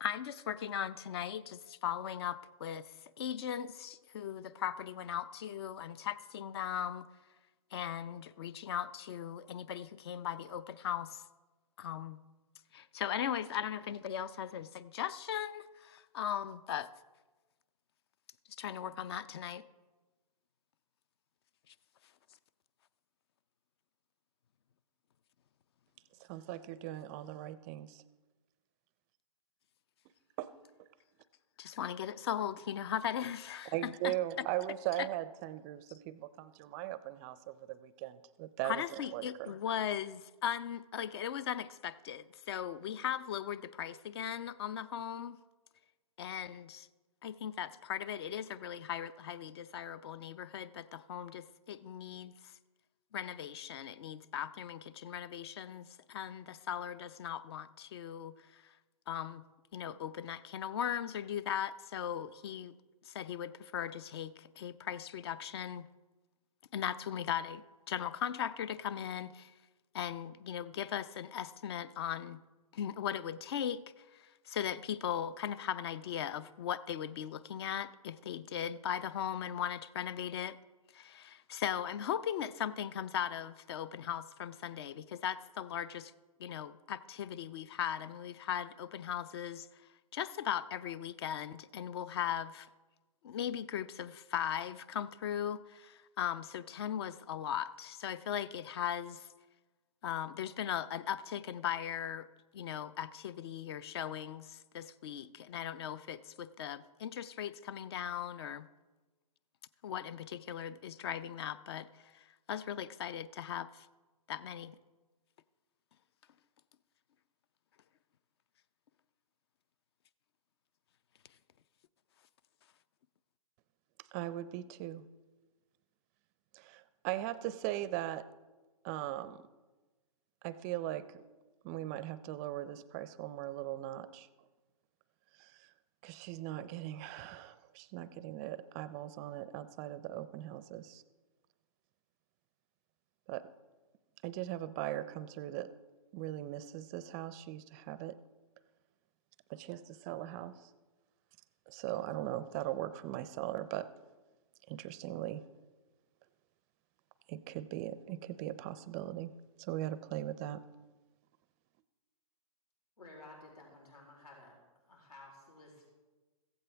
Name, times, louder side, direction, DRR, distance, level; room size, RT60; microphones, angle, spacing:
voice 1, 0.0-2.9 3.2-7.1 7.7-11.2 11.8-12.2 12.7-16.9 18.5-19.7 21.7-21.8 31.6-34.5 35.0-35.1 38.6-45.4 46.2-46.9 47.2-52.5 53.1-58.7 59.1-59.4 59.7-62.8 63.0-65.9 66.7-69.5 69.9-72.4 72.7-80.6 80.9-86.1 86.4-89.7 90.1-92.7 93.2-99.3 100.0-102.3 102.5-108.7 109.8-113.9 114.3-114.8, left 9 dB, 40° left, 17 dB, 0.5 m, -38 dB
voice 2, 26.3-28.0 30.4-30.5 30.8-30.9 33.7-39.5 124.1-125.0 126.5-128.2 128.8-129.4 130.4-131.2 131.6-134.3 135.4-135.7 136.0-141.0 143.3-143.4 144.2-145.7 146.1-148.2 149.5-150.7 151.7-153.9 154.7-155.4 157.3-159.3 159.6-160.6, right 14 dB, 25° right, 15 dB, 0.5 m, -39 dB
voice 3, 163.0-164.6 164.8-165.9, left 2 dB, 80° left, 0 dB, 3.8 m, -54 dB
15.5 x 15.0 x 3.4 m, 1.2 s
hypercardioid pair, 135°, 19 cm